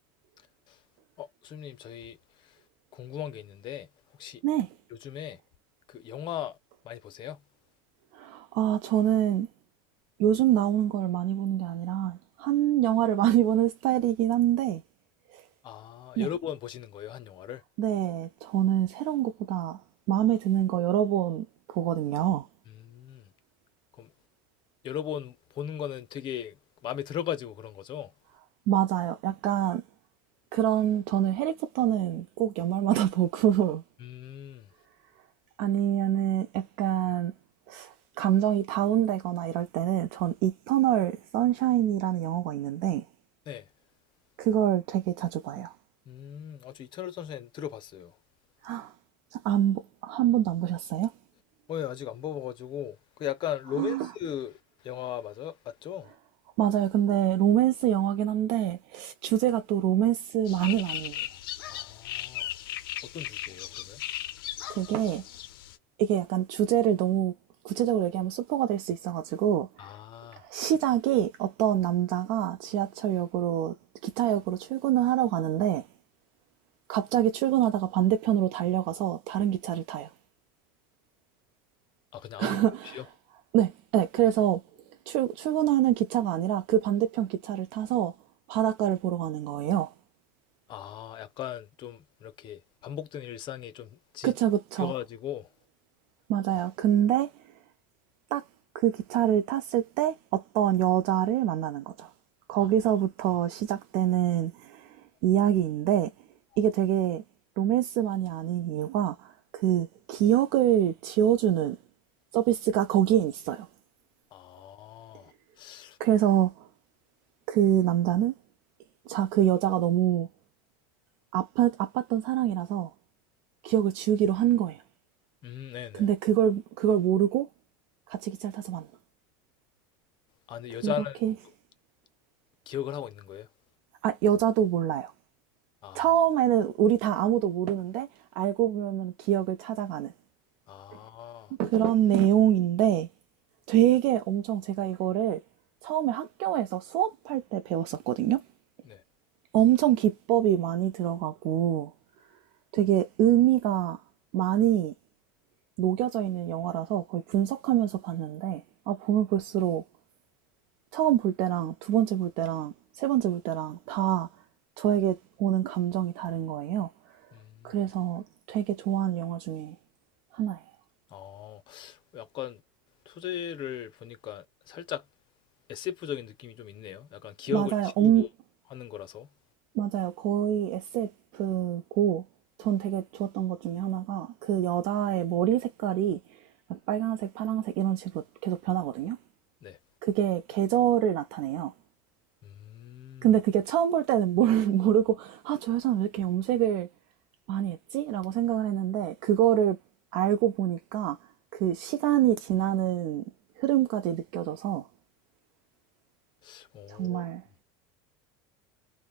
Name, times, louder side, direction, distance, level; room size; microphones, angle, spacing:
voice 1, 1.2-2.6 2.9-3.9 4.2-4.4 5.0-5.4 5.9-6.6 6.8-7.4 15.6-17.6 22.7-23.3 24.0-24.1 24.8-28.1 34.0-34.7 43.5-43.7 46.1-48.2 51.7-56.1 61.7-62.5 63.1-64.0 69.8-70.4 82.1-82.6 82.8-83.0 90.7-94.3 94.8-95.5 102.6-102.7 114.3-116.0 125.4-126.1 130.5-131.2 132.7-133.5 135.8-136.1 140.7-141.6 148.8-149.0 167.3-167.8 171.1-172.6 173.1-175.0 175.7-178.3 178.7-179.3 189.6-189.8 192.4-193.3 206.4-207.2, left 10 dB, 40° left, 0.6 m, -38 dB
voice 2, 8.1-9.5 10.2-14.8 15.3-15.4 16.2-16.3 17.8-19.8 20.1-22.5 28.7-29.8 30.5-33.8 35.6-37.3 37.7-43.0 44.4-45.7 48.6-48.9 49.3-51.1 53.8-54.1 56.6-61.2 64.7-65.2 66.0-67.3 67.6-69.9 70.4-73.8 74.0-75.9 76.9-80.1 82.4-83.0 83.5-84.6 85.1-88.1 88.5-89.9 94.2-94.9 96.3-97.3 98.3-98.4 98.7-102.1 102.5-105.0 105.2-106.1 106.6-107.2 107.6-111.8 112.3-113.7 116.0-116.5 117.5-118.3 119.1-120.3 121.3-122.9 123.6-124.8 125.9-127.5 128.1-128.9 130.8-130.9 131.2-131.3 134.0-135.1 135.9-138.1 138.4-140.1 141.6-143.1 143.7-145.4 145.8-148.4 149.5-151.9 152.7-154.0 154.3-154.9 155.8-159.8 160.9-164.3 164.8-166.9 167.6-169.8 170.3-170.6 177.5-178.2 179.7-182.3 182.6-186.2 186.7-189.2 190.0-191.7 193.2-196.9 197.5-199.8 200.1-201.2 201.5-203.2 203.6-204.9 206.9-207.4, right 11 dB, 60° right, 0.4 m, -26 dB
sound 1, 60.5-65.8, left 13 dB, 85° left, 0.4 m, -37 dB
3.2 x 2.0 x 2.3 m
supercardioid pair, 110°, 12 cm